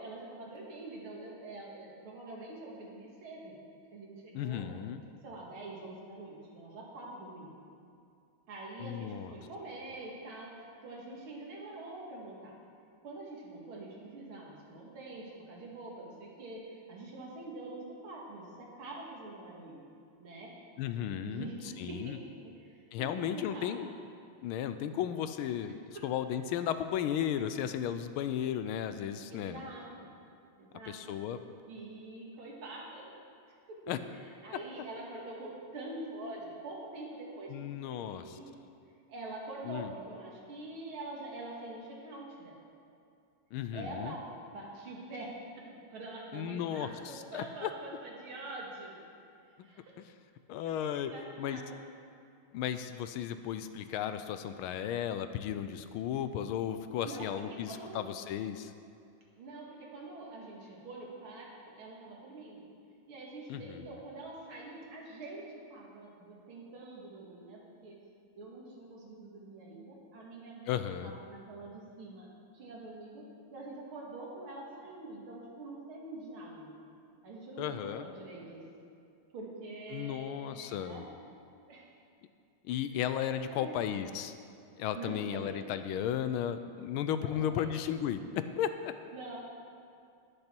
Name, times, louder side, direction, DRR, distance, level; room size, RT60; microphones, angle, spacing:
voice 1, 0.0-3.6 3.9-4.7 5.2-7.6 8.5-12.5 13.0-19.8 20.2-20.5 21.2-23.8 25.9-26.0 29.3-30.1 30.6-31.0 31.7-33.1 33.7-38.5 39.1-42.6 43.7-49.0 49.6-49.9 50.8-51.8 57.0-58.1 59.4-62.7 63.1-68.0 68.3-76.7 77.2-78.6 79.3-81.1 81.7-81.9 82.7-82.8 83.4-83.8 84.9-85.5 87.2-87.7 89.1-89.4, right 2 dB, 75° right, -3 dB, 2.7 m, -45 dB
voice 2, 4.3-5.0 8.8-9.3 20.8-21.5 21.8-22.2 22.9-23.9 24.4-29.6 30.9-31.4 33.9-34.0 34.5-34.6 37.5-38.4 39.6-39.9 43.5-44.1 46.3-47.7 50.5-51.1 51.4-51.6 52.5-58.7 63.5-63.9 70.7-71.1 77.6-78.1 79.9-81.0 82.6-84.3 84.8-88.9, left 9 dB, 80° left, 10 dB, 1.4 m, -35 dB
19.5 x 6.7 x 4.5 m, 2.4 s
omnidirectional pair, 2.3 m